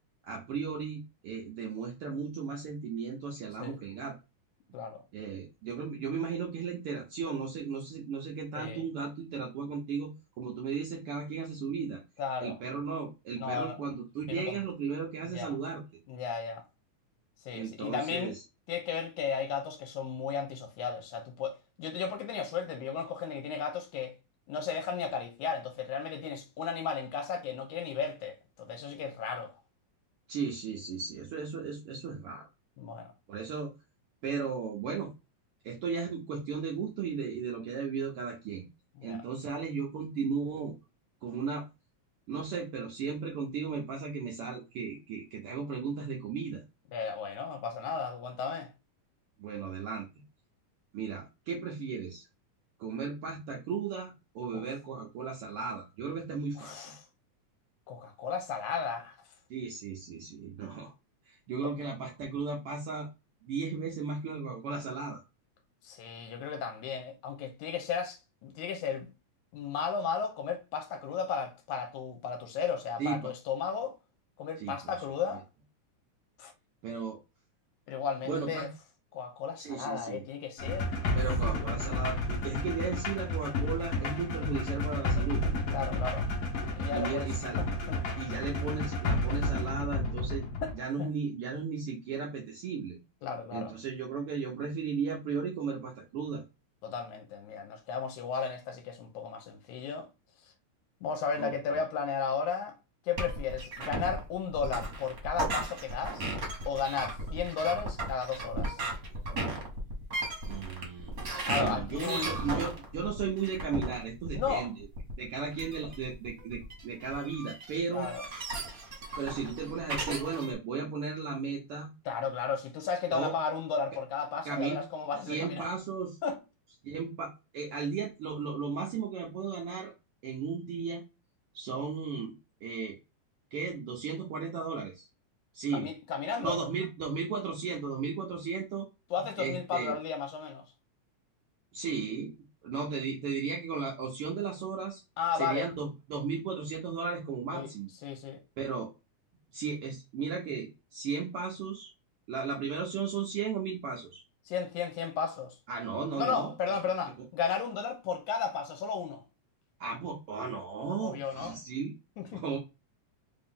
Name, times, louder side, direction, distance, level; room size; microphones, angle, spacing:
voice 1, 0.2-4.2 5.1-12.0 12.4-15.8 17.5-18.4 30.3-32.5 33.3-33.7 34.2-35.1 35.6-38.7 39.0-40.7 41.2-41.6 42.3-46.6 49.4-50.1 50.9-52.3 52.8-56.9 59.5-60.9 61.3-63.1 63.4-65.2 73.0-73.3 74.6-75.0 76.8-77.2 78.2-78.7 79.6-80.2 81.1-85.4 86.9-87.6 88.2-90.4 90.7-93.0 93.5-96.4 101.4-101.8 110.5-111.2 111.5-114.9 115.2-118.1 119.2-121.9 123.1-123.3 124.4-124.8 125.3-126.2 126.8-129.9 130.2-131.0 131.5-132.3 132.6-133.0 133.5-135.1 135.5-135.9 136.4-138.9 139.4-140.0 141.7-142.3 142.6-145.0 145.4-147.9 148.6-148.9 149.5-151.9 152.3-154.2 155.7-156.5 159.8-161.9 162.3-162.6, right 5 dB, 80° right, 1.3 m, -35 dB
voice 2, 12.2-12.6 13.4-13.8 14.3-14.6 15.3-15.5 16.1-16.7 17.5-18.3 18.7-24.2 24.5-29.5 32.8-33.1 39.0-39.2 46.9-48.7 54.5-54.6 56.6-57.0 57.9-59.2 61.6-61.8 65.8-69.1 69.5-73.9 74.4-75.4 76.4-76.5 77.9-78.7 79.1-80.9 85.7-86.3 86.7-87.3 87.6-88.0 90.6-90.7 91.0-91.1 93.2-93.7 96.8-100.1 101.0-102.8 103.0-106.3 106.7-108.8 111.5-112.3 114.3-114.7 117.9-118.2 122.1-125.7 126.2-126.4 135.7-136.6 139.1-140.6 145.2-145.7 147.5-147.7 148.0-148.4 154.5-155.6 156.2-159.2 161.0-161.6 162.2-162.4, left 6 dB, 80° left, 2.1 m, -34 dB
sound 1, 80.6-90.7, left 1 dB, 60° left, 1.3 m, -31 dB
sound 2, 103.2-120.5, right 2 dB, 50° right, 1.1 m, -36 dB
4.7 x 2.7 x 3.6 m
omnidirectional pair, 3.5 m